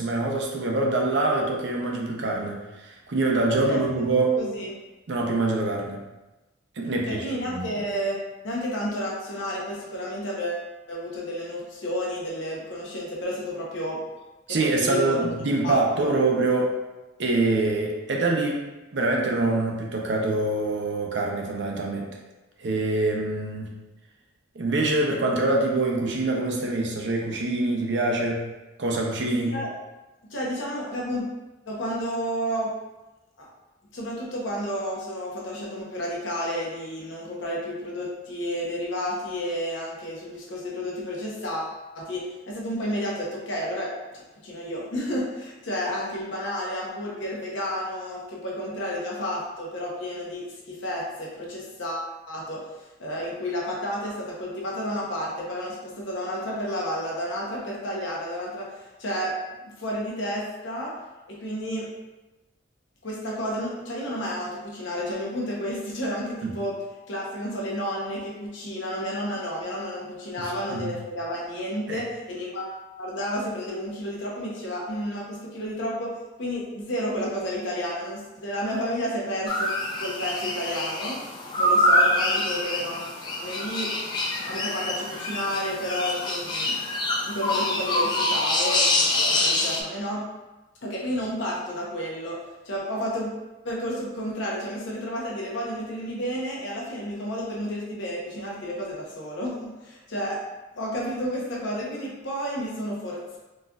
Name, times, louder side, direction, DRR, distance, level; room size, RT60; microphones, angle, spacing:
voice 1, 0.0-4.3 5.1-6.0 6.8-7.7 14.5-16.7 17.2-18.6 18.9-22.1 22.6-23.7 24.6-28.4 28.8-29.5 66.4-66.5 70.4-70.9 71.9-72.0, right 2 dB, 60° right, 0 dB, 0.6 m, -25 dB
voice 2, 4.3-4.7 6.9-8.2 8.4-14.0 14.5-15.2 15.6-15.8 16.0-16.1 29.4-29.7 30.3-31.3 31.7-32.7 33.4-33.5 33.9-52.6 53.0-59.4 59.6-60.9 61.3-61.9 63.0-66.8 67.1-76.1 76.4-81.2 81.6-83.9 84.4-86.8 87.3-90.2 90.8-92.4 92.6-93.4 93.6-100.4 100.8-103.4, equal, 70° left, -3 dB, 0.8 m, -31 dB
sound 1, 79.5-89.8, left 1 dB, 25° left, 0.3 m, -25 dB
4.1 x 2.5 x 2.3 m, 1.1 s
head